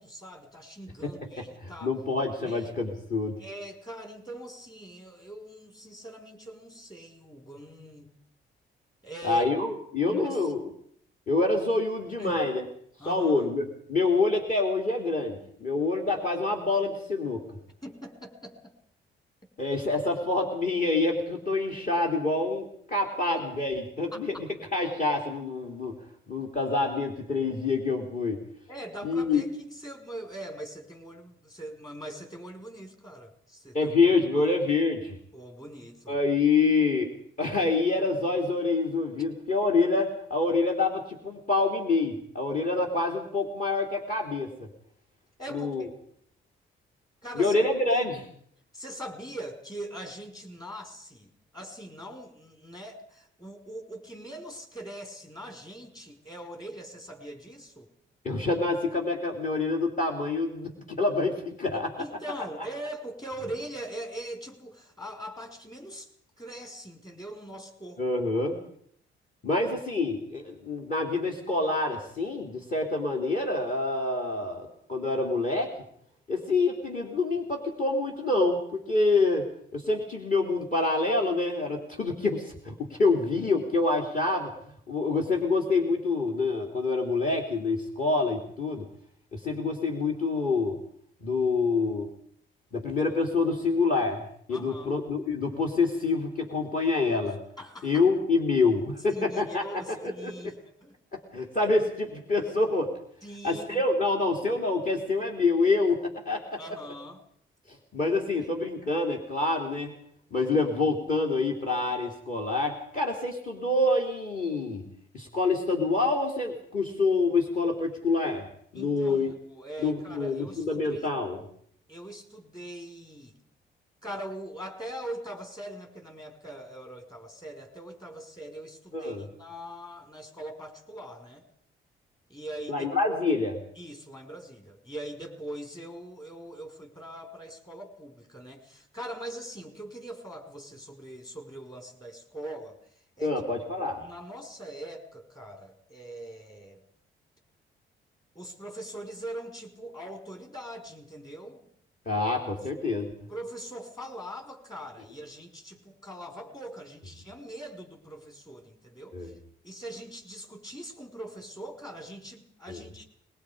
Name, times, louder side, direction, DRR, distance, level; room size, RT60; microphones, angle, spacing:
voice 1, 0.0-1.9 2.4-2.7 3.4-8.1 9.0-9.5 10.1-10.5 12.2-12.4 13.0-13.5 17.8-18.7 24.1-24.2 28.7-34.0 34.3-34.5 35.3-36.2 45.4-45.9 47.2-47.6 47.9-48.1 48.7-57.9 62.0-66.1 66.4-68.0 94.5-95.0 97.6-98.0 99.1-100.9 103.2-103.8 106.6-107.2 108.4-108.5 118.7-121.1 121.9-123.4 124.0-131.4 132.3-133.2 133.8-142.8 143.2-143.4 143.8-146.8 148.3-151.7 152.1-152.2 153.3-159.4 159.6-163.0, right 1 dB, 20° left, 5 dB, 5.2 m, -42 dB
voice 2, 1.4-3.4 9.2-10.6 11.3-12.7 13.1-17.4 19.6-26.0 26.3-28.4 29.0-29.4 33.7-35.2 36.1-37.1 37.4-44.7 45.5-45.9 47.3-48.2 58.2-62.1 68.0-68.6 69.4-75.7 76.3-79.5 79.7-84.5 84.9-88.9 89.3-90.8 91.2-92.1 92.7-97.4 97.8-100.5 101.1-102.9 103.4-106.6 107.7-109.9 110.3-114.8 115.1-119.3 119.8-121.4 128.9-129.2 132.7-133.5 143.2-144.0 152.1-153.1 159.1-159.3 162.7-162.8, left 3 dB, 40° left, 2 dB, 3.7 m, -27 dB
23.5 x 21.5 x 5.2 m, 0.66 s
cardioid pair, 90°, 20 cm